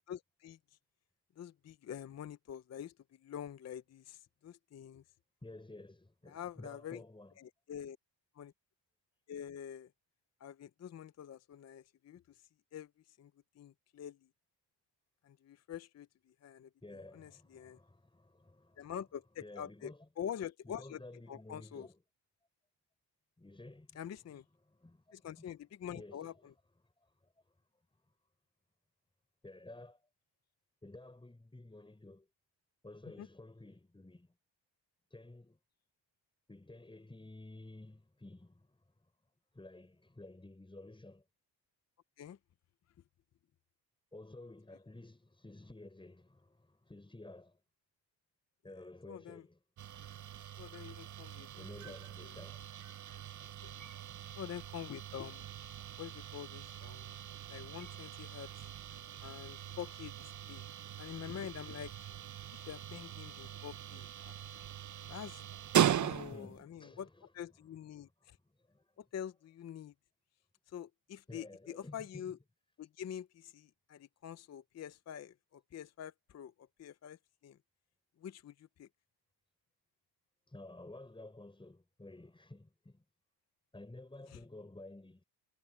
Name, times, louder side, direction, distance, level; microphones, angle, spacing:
voice 1, 0.1-0.8 1.4-5.0 6.3-7.0 7.4-8.0 8.3-8.5 9.3-9.9 10.4-13.3 13.6-14.2 15.2-17.8 18.8-21.0 21.3-21.9 23.9-24.4 25.1-26.5 33.2-33.3 42.2-42.4 49.1-49.4 50.6-51.9 52.2-52.3 53.6-53.8 54.4-55.5 56.0-57.2 57.5-58.5 59.2-60.6 61.0-61.9 62.5-64.4 65.1-65.5 66.0-67.1 67.3-68.4 69.0-69.9 70.7-72.4 72.8-77.6 78.2-78.9 84.3-84.4, left 9 dB, 35° left, 0.6 m, -46 dB
voice 2, 5.4-7.3 16.8-18.9 19.4-20.1 20.6-22.0 23.4-24.0 24.7-25.5 25.9-26.5 27.0-27.1 27.4-27.5 29.4-30.0 30.8-32.3 32.8-34.3 35.1-35.6 36.5-38.8 39.5-41.2 44.1-47.6 48.6-49.6 51.6-52.7 54.1-54.3 66.3-67.3 68.0-68.1 68.4-68.9 71.3-72.3 80.5-83.0 83.7-85.2, left 2 dB, 10° left, 5.3 m, -53 dB
sound 1, 49.8-66.6, right 10 dB, 40° right, 0.7 m, -39 dB
cardioid pair, 120°, 46 cm